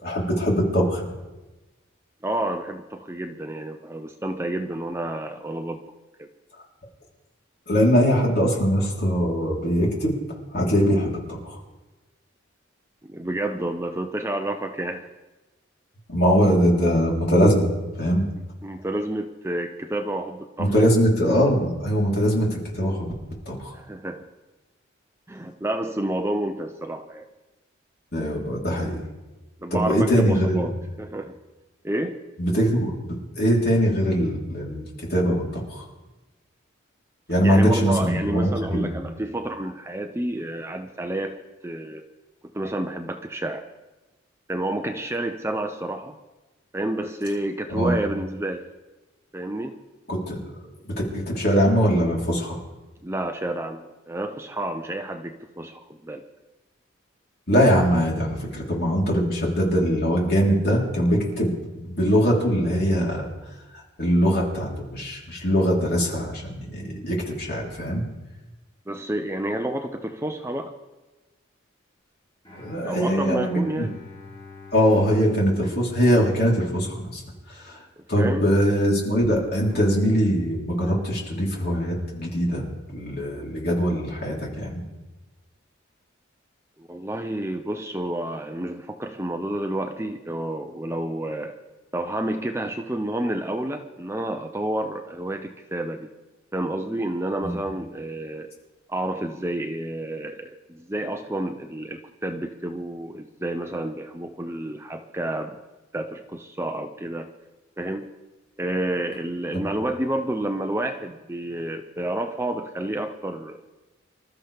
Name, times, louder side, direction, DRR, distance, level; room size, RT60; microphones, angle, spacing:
voice 1, 0.0-1.0 7.7-10.2 10.5-11.6 16.1-17.7 18.0-18.3 20.6-23.1 23.5-23.7 28.1-29.0 29.7-30.7 32.4-35.8 37.3-38.9 47.7-47.9 50.1-50.4 50.9-52.6 57.5-63.3 64.0-68.0 72.5-73.9 74.7-77.2 77.5-77.8 78.1-82.6 82.9-84.8 97.4-97.5 109.5-109.7, equal, 50° left, -3 dB, 3.8 m, -22 dB
voice 2, 2.2-5.8 6.2-6.3 13.0-15.1 18.6-20.7 23.7-24.2 25.3-27.3 29.6-31.4 31.8-32.2 37.4-42.1 42.4-43.6 44.5-46.1 46.7-48.7 49.3-49.8 53.0-56.2 68.9-70.7 72.8-73.9 78.0-78.5 86.8-91.6 91.9-96.1 96.5-98.5 98.9-105.6 105.9-107.3 107.8-108.1 108.6-113.6, right 1 dB, 15° right, 5 dB, 0.6 m, -29 dB
Bowed string instrument, 72.4-76.6, left 4 dB, 25° left, 4.4 m, -46 dB
26.0 x 13.5 x 3.5 m, 1.1 s
head